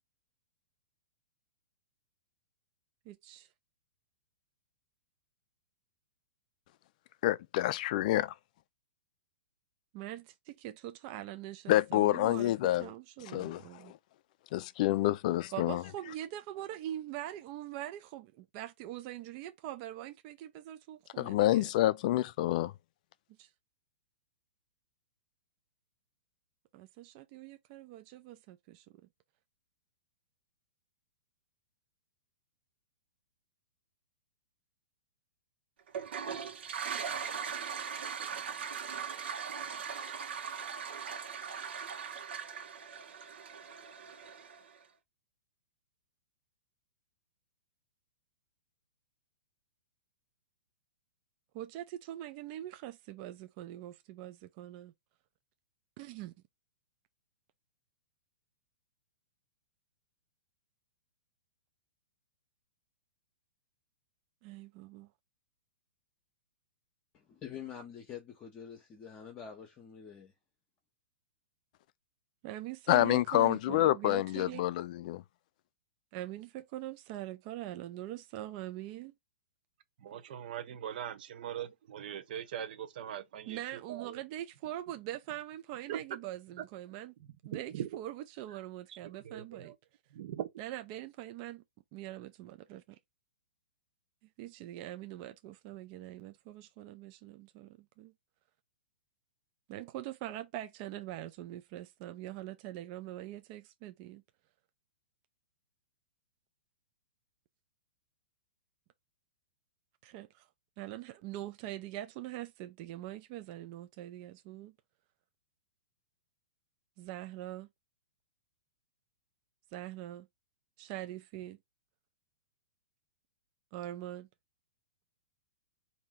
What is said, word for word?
Hiç. Yeah, that's true. Yeah. مرتی که تو تا الان به نشسته بودی قرآن یه معارفه در تمام شده ساله بود. اسکرین بابا بفرستم. خب یه دقیقه برو اینوری اونوری. خب وقتی اوضاع اینجوری یه پاور بانک بگیر بذار تو اون خونه من این دیگه. ساعت رو میخوام. اصلا شاید یه کار واجب واسط پیش اومد. حجتی تو مگه نمیخواستی بازی کنی گفتی بازی کنم. ای بابا. ببین مملکت به کجا رسیده، همه برقاشون میره. رمیسا یه همین کاری کامجو بره کن بیا پایین بیاد توی. بالا دیگه. امین فکر کنم سر کار الان. درسته آقا امین؟ ما که اومدیم بالا همچین ما رو مدیریته کردی، گفتم حتما نه یکی اون موقع دک پر بود. بفرمایین پایین اگه بازی میکنین. من دک پر بود شما رو مد کردم. بفرمایین پایین. نه نه برین پایین من میارمتون بالا. بفرمایین. هیچی دیگه امین اومد گفتم اگه نیومد فوقش خودم بشینم تو ران کنم. من کدو فقط بک چنل براتون میفرستم یا حالا تلگرام به من یه تکست بدین. خیلی خوب. الان ه- نه تای دیگه تون هستید دیگه. مایک بزنین نه تای دیگه تون. زهرا، زهرا، شریفی، آرمان،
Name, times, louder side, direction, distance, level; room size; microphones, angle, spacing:
voice 1, 3.1-3.5 9.9-13.9 15.5-21.7 23.4-23.5 26.7-28.9 51.5-54.9 56.0-56.3 64.4-65.1 72.4-74.6 76.1-79.1 83.5-87.1 87.5-89.7 90.6-91.6 91.9-92.8 94.4-98.1 99.7-104.2 110.0-110.5 110.8-114.7 117.0-117.7 119.7-120.2 120.8-121.6 123.7-124.3, right 13 dB, 35° right, 0.5 m, -43 dB
voice 2, 7.2-8.3 11.7-12.9 13.3-13.6 14.5-15.8 21.2-22.7 72.9-75.2, left 15 dB, 45° left, 0.4 m, -28 dB
Toilet flush, 35.9-44.8, right 7 dB, 70° right, 1.3 m, -40 dB
voice 3, 67.1-70.3, left 8 dB, 20° left, 0.8 m, -46 dB
voice 4, 80.0-83.6 83.9-84.2 85.9-86.0 87.5-87.9 88.9-89.0 89.2-89.7 90.1-90.5, right 10 dB, 55° right, 0.9 m, -40 dB
4.3 x 2.8 x 3.6 m
hypercardioid pair, 155°, 6 cm